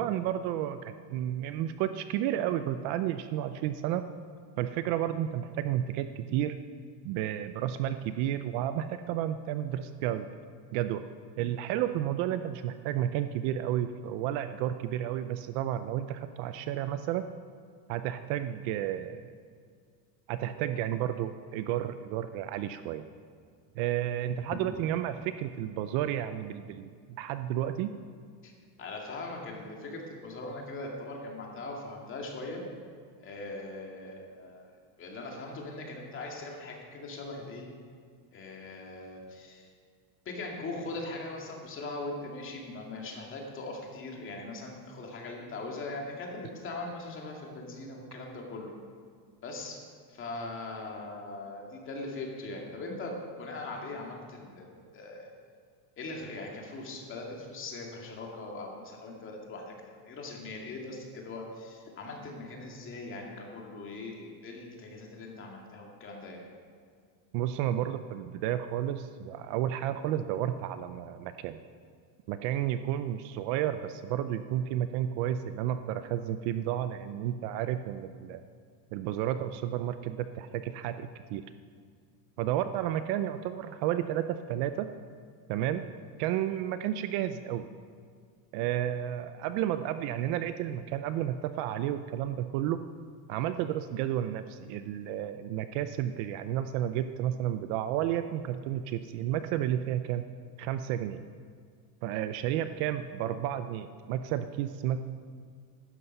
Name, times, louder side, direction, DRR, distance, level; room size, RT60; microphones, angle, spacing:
voice 1, 0.0-4.1 4.6-6.6 7.0-10.3 10.7-11.0 11.4-17.3 17.9-19.3 20.3-23.1 23.8-27.9 67.3-71.6 72.3-78.4 78.9-81.4 82.4-84.9 85.5-85.9 86.2-87.7 88.5-92.8 93.3-100.3 100.6-101.2 102.0-105.0, right 11 dB, 50° right, 10 dB, 0.6 m, -32 dB
voice 2, 28.8-32.6 33.2-34.7 35.0-37.7 38.3-39.7 40.3-48.7 49.4-49.8 50.1-55.3 56.0-59.7 60.1-66.4, left 2 dB, 25° left, 0 dB, 2.4 m, -40 dB
15.5 x 12.5 x 5.5 m, 2.1 s
cardioid pair, 165°, 47 cm